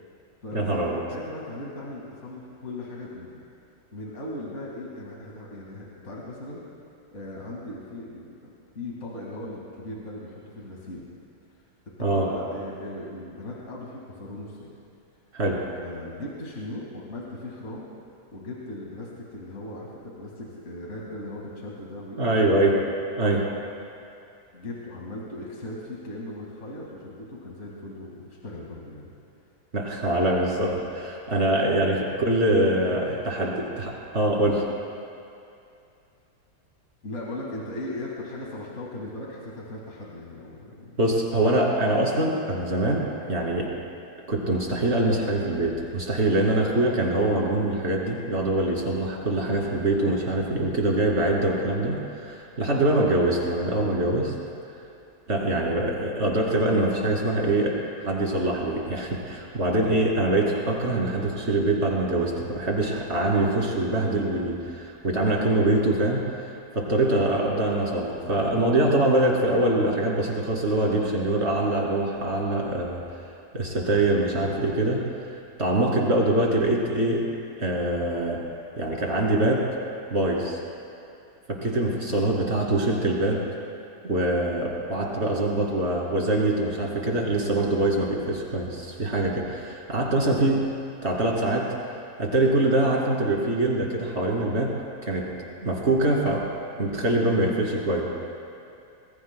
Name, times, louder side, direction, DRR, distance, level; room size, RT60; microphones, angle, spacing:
voice 1, 0.5-1.0 12.0-12.3 15.3-15.6 22.2-22.8 23.2-23.5 29.7-34.7 41.0-43.8 44.3-54.3 55.3-73.2 73.5-75.0 75.6-77.2 77.6-78.4 78.8-79.7 80.1-80.6 81.5-83.4 84.0-90.7 91.0-91.7 92.2-94.7 95.1-95.3 95.6-96.5 96.8-98.1, right 1 dB, 40° right, -2 dB, 2.8 m, -24 dB
voice 2, 1.1-3.4 3.9-6.6 7.1-8.3 8.8-11.1 12.0-14.8 15.8-17.9 18.3-22.8 24.5-29.1 32.8-33.6 37.0-41.0 68.2-68.5 82.1-82.2, left 1 dB, 45° left, -4 dB, 2.2 m, -38 dB
26.0 x 21.0 x 2.2 m, 2.6 s
omnidirectional pair, 1.8 m